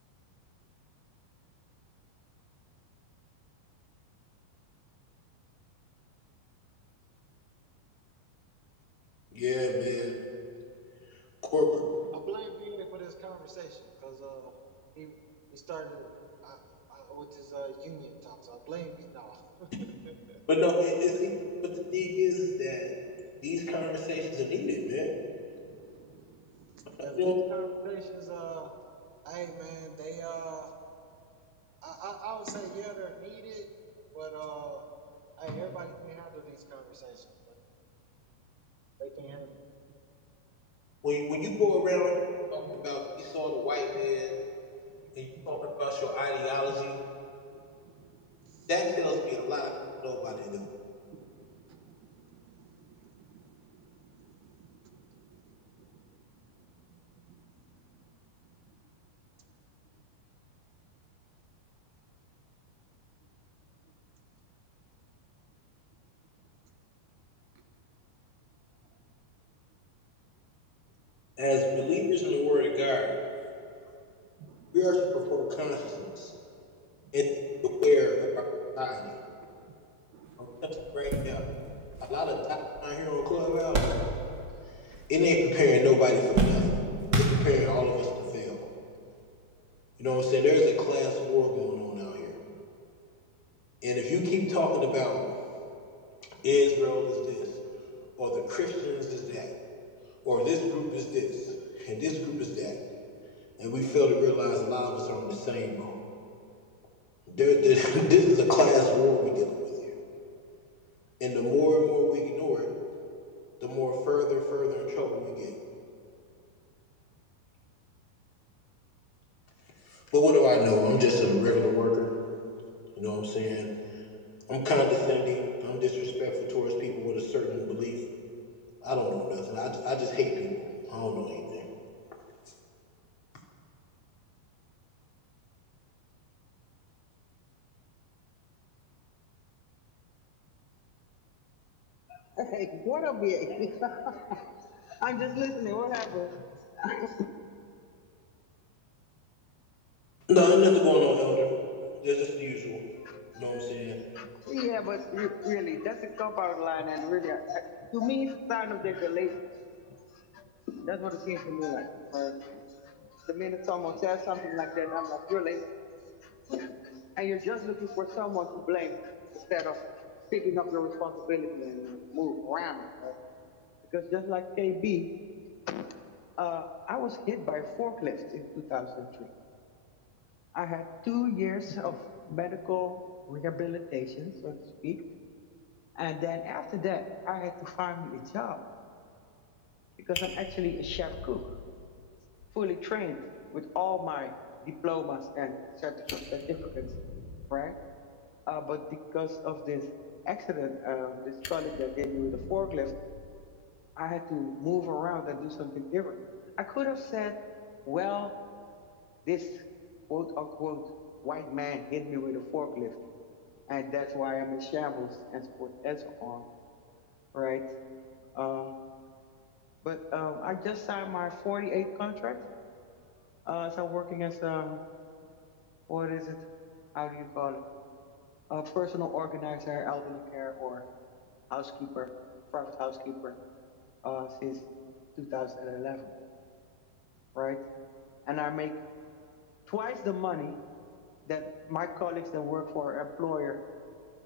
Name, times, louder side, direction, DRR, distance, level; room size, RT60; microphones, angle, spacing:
voice 1, 9.3-10.1 11.5-11.8 20.5-21.3 21.6-22.9 23.4-25.1 27.2-27.3 41.0-42.1 42.5-44.4 45.2-47.0 48.7-49.7 50.0-50.6 71.4-73.1 74.7-76.3 77.1-77.2 77.8-78.3 78.8-79.1 80.4-80.5 80.9-81.4 82.1-82.4 82.8-83.9 85.1-86.8 87.1-88.7 90.0-92.3 93.8-95.2 96.4-97.5 98.2-99.5 100.3-102.7 103.6-105.9 107.3-109.9 111.2-112.7 113.6-115.5 120.1-122.1 123.0-124.0 124.5-128.0 128.8-131.6 150.3-151.5 152.0-152.8 153.3-154.0, left 3 dB, 40° left, 0 dB, 3.7 m, -27 dB
voice 2, 12.0-14.5 14.9-15.1 15.5-16.1 16.4-16.6 16.9-19.7 20.0-20.4 23.1-23.2 23.5-23.6 25.6-28.7 29.3-30.7 31.8-33.7 34.1-34.8 35.4-36.3 36.7-37.2 39.0-39.6 42.7-42.8 45.1-45.5 47.5-48.7 50.3-50.5 51.1-56.2 56.4-57.0 57.3-57.4 58.0-58.1 58.7-58.8 74.4-74.8 75.4-75.9 78.5-78.8 79.4-79.7 80.1-81.2 81.6-81.7 82.3-82.5, right 6 dB, 75° right, 6 dB, 3.4 m, -44 dB
sound 1, 80.3-80.4 80.8-84.6 84.8-85.5 85.8-87.9 88.7-88.8 90.1-90.2, right 1 dB, 30° right, 3.6 m, -30 dB
voice 3, 142.1-144.5 144.9-146.5 146.8-147.3 153.0-153.7 154.2-159.6 160.3-162.6 163.0-165.7 166.2-166.8 167.2-169.8 170.3-173.2 173.9-175.1 175.7-175.8 176.4-179.3 180.5-183.0 183.3-185.0 186.0-188.6 190.1-191.5 192.6-193.2 193.5-194.4 194.6-196.9 197.5-197.8 198.5-199.9 200.3-202.9 204.0-206.1 206.6-207.4 207.9-208.4 209.3-209.6 210.1-210.9 211.2-213.0 213.7-216.4 217.3-217.7 218.4-218.7 219.8-222.4 223.5-224.8 225.9-226.4 227.0-227.6 228.5-230.8 231.5-232.1 232.5-233.4 234.0-234.6 235.2-236.1 237.4-237.6 238.3-238.8 239.7-240.6 241.3-243.8, left 9 dB, 90° left, 10 dB, 3.1 m, -33 dB
Fire, 189.7-189.8 190.1-192.1 192.4-192.5 192.9-193.0 193.3-193.4 195.6-195.7 196.0-197.7 200.5-201.1 201.4-203.6 204.9-205.1, left 4 dB, 60° left, 3.5 m, -43 dB
27.5 x 24.5 x 6.0 m, 2.5 s
omnidirectional pair, 4.6 m